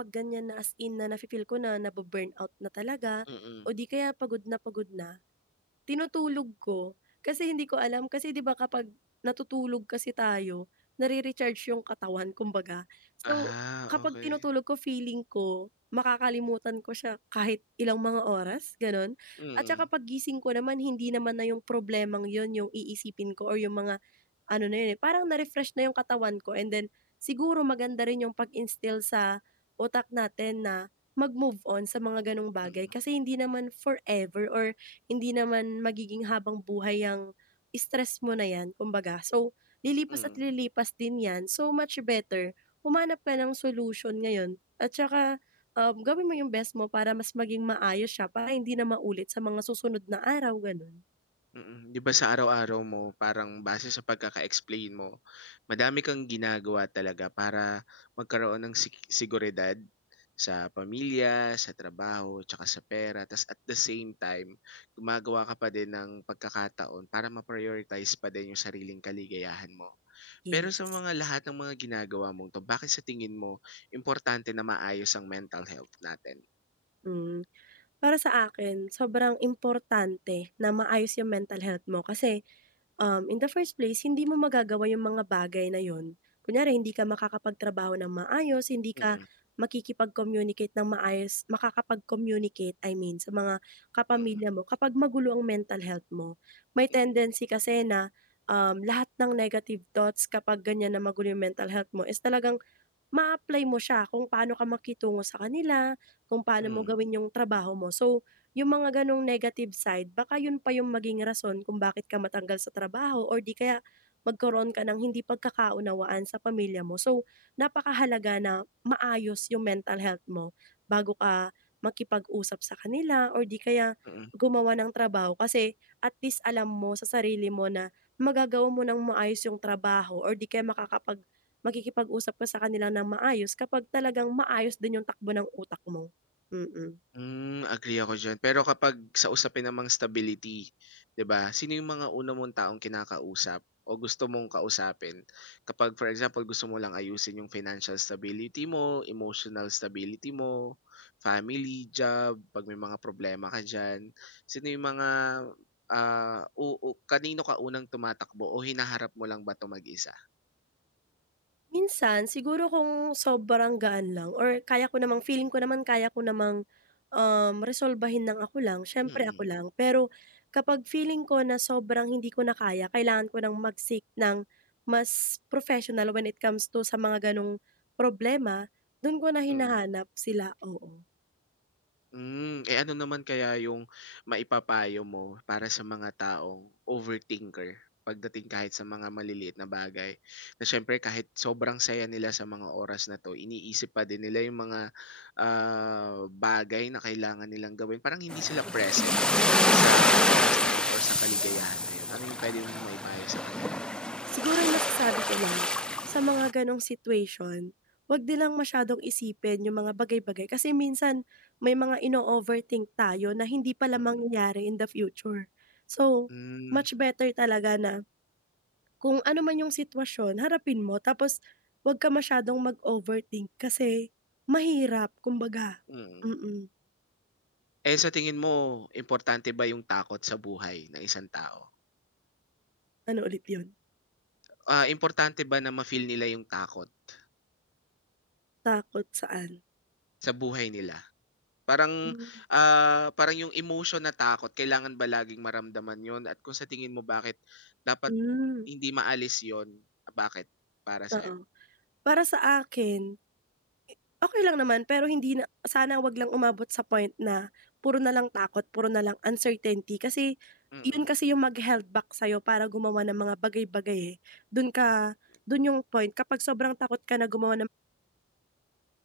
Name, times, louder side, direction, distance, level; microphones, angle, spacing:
voice 1, 0.0-3.2 3.7-5.2 5.9-6.9 7.2-8.9 9.2-10.6 11.0-12.8 13.3-13.5 13.9-24.0 24.5-26.9 27.3-29.4 29.8-30.9 31.2-37.3 37.7-39.5 39.8-42.5 42.8-45.4 45.8-51.0 70.5-70.7 77.0-77.4 78.0-82.4 83.0-86.1 86.5-89.2 89.6-96.3 96.8-98.1 98.5-102.6 103.1-106.0 106.3-108.2 108.6-113.8 114.3-117.2 117.6-120.5 120.9-121.5 121.8-123.9 124.3-125.7 126.0-127.9 128.2-131.2 131.6-136.1 136.5-137.0 161.7-166.6 167.1-170.1 170.5-174.4 174.9-177.6 178.0-178.7 179.0-181.0 204.3-205.7 206.1-207.7 208.1-211.2 211.6-215.5 215.9-216.3 216.7-218.0 219.0-221.4 221.8-224.1 224.5-225.8 226.2-226.7 233.1-233.7 238.6-239.6 248.1-248.7 251.1-251.4 252.1-253.2 254.2-257.5 257.8-260.5 260.8-265.1 265.5-267.7, right 2 dB, 45° right, 4.1 m, -28 dB
voice 2, 3.3-3.7 13.2-14.4 19.4-19.8 32.6-32.9 40.1-40.4 51.5-59.9 60.4-76.4 89.0-89.2 94.2-94.3 106.6-106.9 124.1-124.3 137.1-143.6 143.9-155.5 155.9-160.2 169.0-169.4 179.5-179.8 182.1-187.8 188.1-199.2 199.5-203.8 216.3-216.8 225.9-226.3 227.8-231.7 234.7-237.2 240.2-241.1 241.7-248.1 248.7-249.8 250.2-250.4 250.9-251.3 260.7-261.0, left 3 dB, 65° left, 7.6 m, -31 dB
sound 1, 198.3-206.5, left 1 dB, 5° left, 1.2 m, -27 dB
head